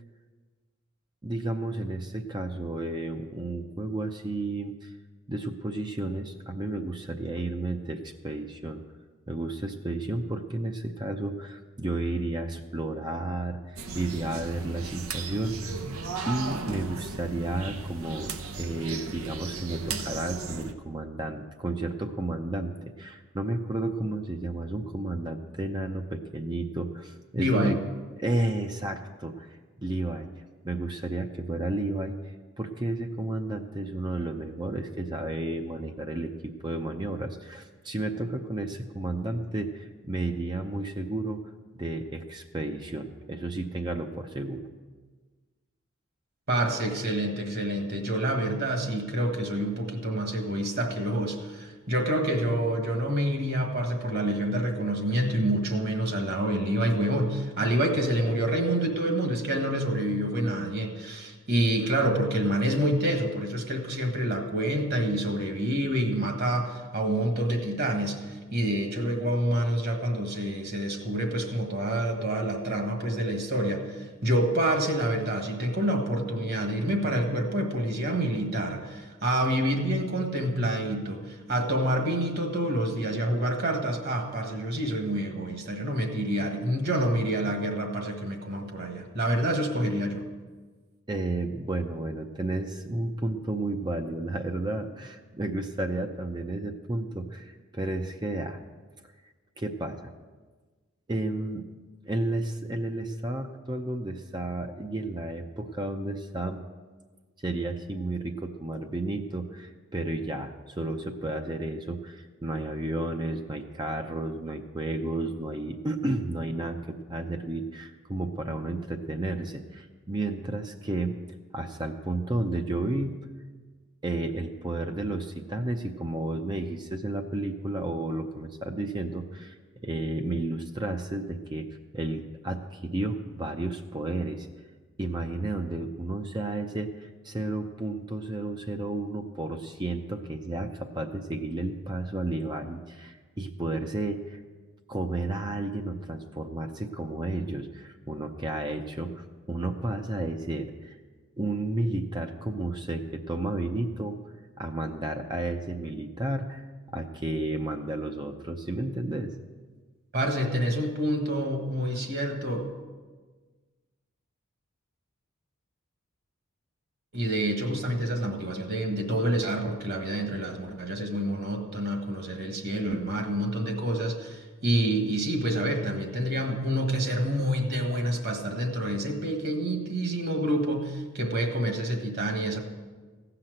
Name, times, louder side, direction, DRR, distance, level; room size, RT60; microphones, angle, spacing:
voice 1, 1.2-4.9 5.3-8.8 9.3-15.8 16.3-27.8 28.2-30.3 30.6-41.4 41.7-44.7 91.1-98.6 99.6-100.1 101.1-101.7 102.0-106.6 107.4-121.2 121.5-123.2 124.0-129.6 129.8-131.7 131.9-134.5 135.0-144.4 144.9-151.0 151.4-154.2 154.6-159.3, right 2 dB, 20° right, 5 dB, 0.6 m, -32 dB
sound 1, 13.8-20.7, right 4 dB, 85° right, 0.8 m, -36 dB
voice 2, 27.4-27.7 46.5-90.2 160.1-162.6 167.1-182.6, right 1 dB, 50° right, 4 dB, 1.5 m, -27 dB
15.5 x 5.9 x 7.8 m, 1.4 s
head